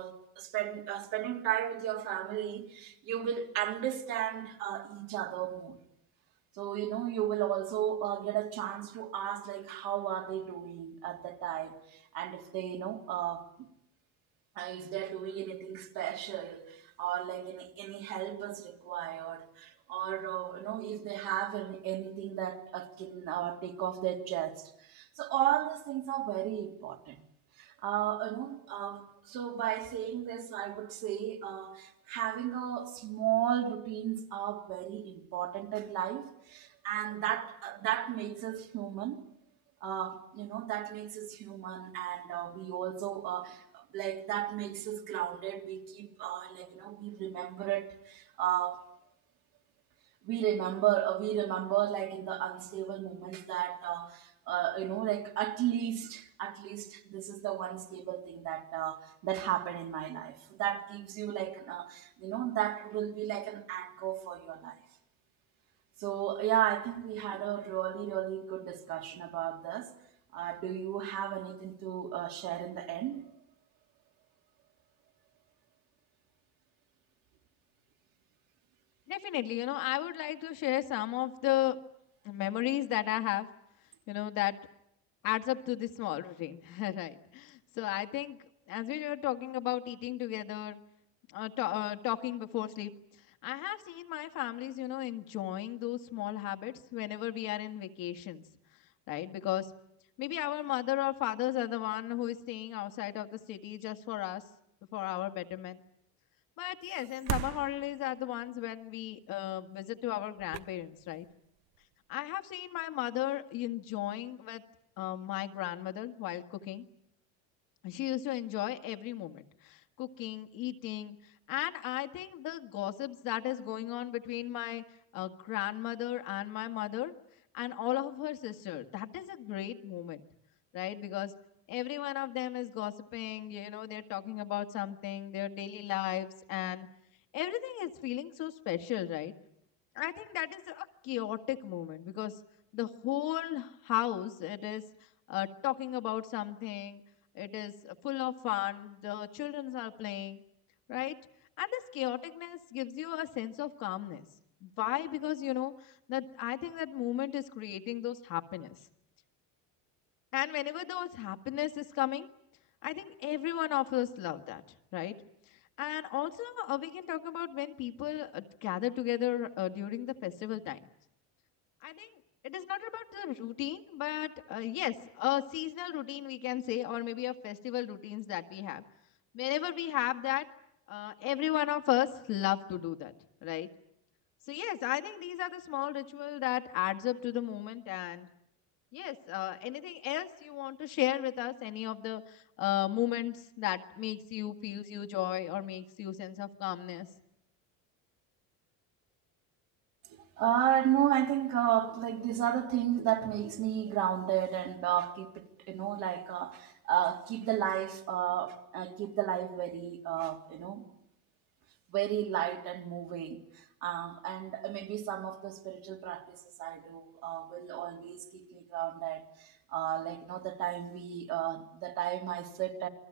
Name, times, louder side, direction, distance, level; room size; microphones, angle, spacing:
voice 1, 0.0-5.8 6.5-13.7 14.5-27.2 27.6-39.2 39.8-48.8 50.2-64.8 66.0-69.9 70.3-73.2 200.1-210.8 211.9-222.9, right 12 dB, 65° right, 3.3 m, -34 dB
voice 2, 79.1-81.8 82.2-83.5 84.1-84.6 85.2-88.4 88.7-90.8 91.3-92.9 93.4-98.4 99.1-99.7 100.2-104.4 104.9-105.8 106.6-111.3 112.1-114.6 115.0-116.8 117.8-124.8 125.1-127.1 127.5-130.2 130.7-131.3 131.7-136.9 137.3-139.3 140.0-142.4 142.7-144.8 145.3-147.0 147.3-150.4 150.9-151.2 151.6-154.3 154.6-158.8 160.3-162.3 162.8-164.6 164.9-165.2 165.8-170.8 171.8-178.8 179.3-180.5 180.9-183.1 183.4-183.7 184.5-188.3 188.9-197.1, left 14 dB, 65° left, 1.9 m, -35 dB
sound 1, 106.8-108.4 110.0-110.1 110.4-111.3 111.7-111.9, right 14 dB, 80° right, 1.1 m, -38 dB
29.0 x 22.5 x 8.9 m
cardioid pair, 165°, 37 cm